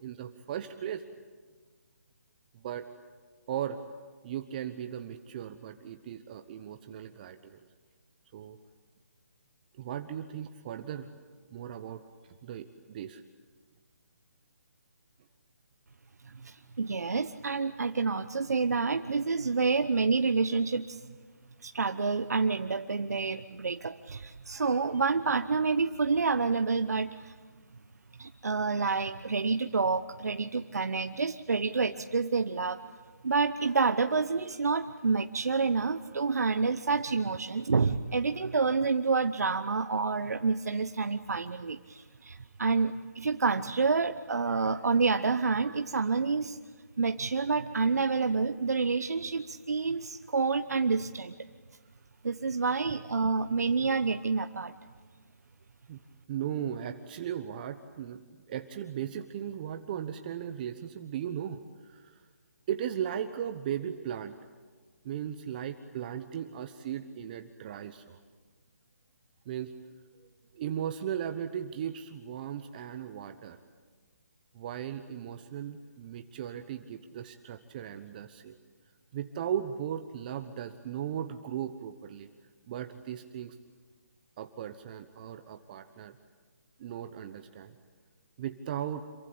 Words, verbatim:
in the first place, but or you can be the mature, but it is a emotional guidance. So what do you think further more about the this? Yes, and I can also say that this is where many relationships struggle and end up in their breakup. So, one partner may be fully available but uh, like ready to talk, ready to connect, just ready to express their love. But if the other person is not mature enough to handle such emotions, everything turns into a drama or misunderstanding finally. And if you consider, uh, on the other hand, if someone is mature but unavailable, the relationships feels cold and distant. This is why uh, many are getting apart. No, actually, what actually basic thing what to understand a relationship. Do you know? It is like a baby plant, means like planting a seed in a dry soil. Means emotional ability gives warmth and water, while emotional maturity gives the structure and the shape. Without both, love does not grow properly. But these things a person or a partner not understand. Without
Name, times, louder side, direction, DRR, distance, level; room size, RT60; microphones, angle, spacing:
voice 1, 0.0-1.0 2.5-2.9 3.5-3.8 4.2-7.6 8.3-8.6 9.7-11.1 11.5-12.0 12.4-13.2 55.9-56.0 56.3-58.2 58.5-62.2 62.7-64.4 65.0-68.2 69.4-69.7 70.2-70.3 70.5-73.6 74.5-78.5 79.1-82.3 82.7-83.6 84.4-86.2 86.8-87.7 88.4-89.0, right 9 dB, 30° right, 8 dB, 1.1 m, -37 dB
voice 2, 16.2-21.2 21.6-27.3 28.2-32.8 33.2-46.6 47.0-51.4 52.2-54.7, right 4 dB, 75° right, 8 dB, 1.0 m, -28 dB
27.0 x 24.0 x 8.8 m, 1.5 s
figure-of-eight pair, 150°, 9 cm